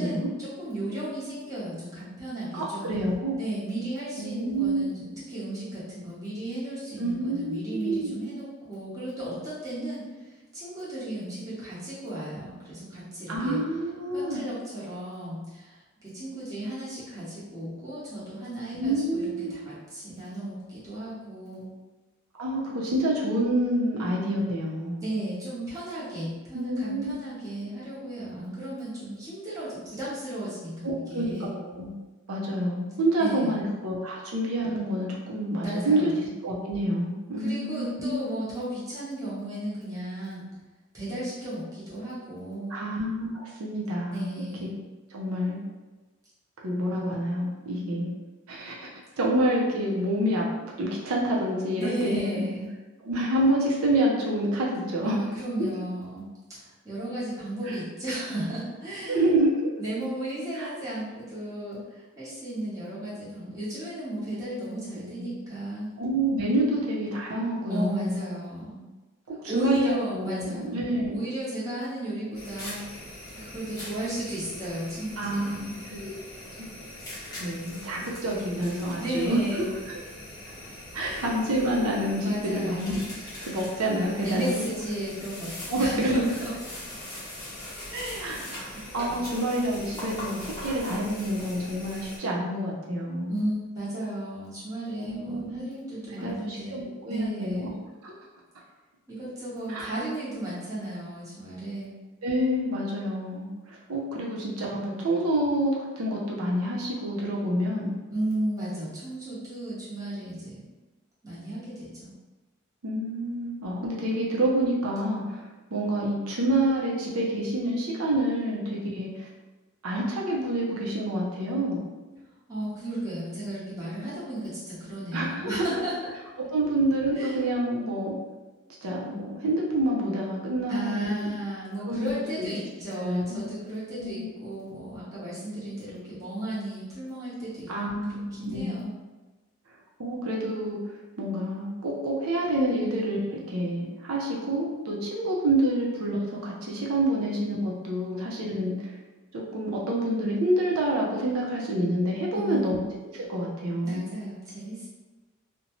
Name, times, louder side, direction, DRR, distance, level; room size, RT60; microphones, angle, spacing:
voice 1, 0.0-2.9 3.4-10.1 10.5-13.6 14.1-19.2 19.5-21.6 25.0-31.5 33.2-33.6 35.6-36.1 37.4-40.5 40.9-42.8 44.1-44.7 51.8-52.7 55.0-56.3 56.6-59.3 59.8-65.9 67.7-68.8 69.5-73.1 73.4-75.7 79.0-79.7 81.0-81.3 82.2-83.1 84.2-86.5 87.9-88.5 88.7-88.8 93.3-96.8 97.1-97.8 99.1-101.9 108.1-110.6 111.2-112.1 122.5-125.9 127.1-127.3 130.7-137.7 138.1-138.9 152.3-152.8 153.8-154.9, right 1 dB, 15° right, -11 dB, 0.9 m, -34 dB
voice 2, 2.5-3.4 4.2-4.9 7.0-8.1 13.3-14.4 18.8-19.5 22.4-25.0 26.5-27.2 30.8-31.9 32.3-38.2 42.7-44.4 45.1-45.6 46.6-48.1 48.5-48.9 49.2-50.5 50.8-52.4 53.0-55.2 57.6-57.8 59.1-59.5 60.5-60.7 65.0-65.3 66.0-68.1 69.3-71.2 75.2-76.2 77.4-79.4 80.9-83.0 83.4-84.8 85.7-86.2 88.2-93.4 95.0-95.7 96.1-97.7 98.0-98.1 99.7-99.9 102.2-107.9 112.8-115.4 115.7-119.3 119.8-121.8 125.1-125.5 126.5-128.1 128.8-131.3 131.9-132.1 132.4-132.5 132.9-133.5 134.0-134.3 137.7-138.8 140.0-140.8 141.2-148.9 149.3-152.8 153.1-154.1, right 1 dB, 90° right, -3 dB, 0.6 m, -28 dB
sound 1, 72.3-92.2, left 1 dB, 20° left, 0.7 m, -41 dB
2.6 x 2.1 x 2.9 m, 1.2 s
head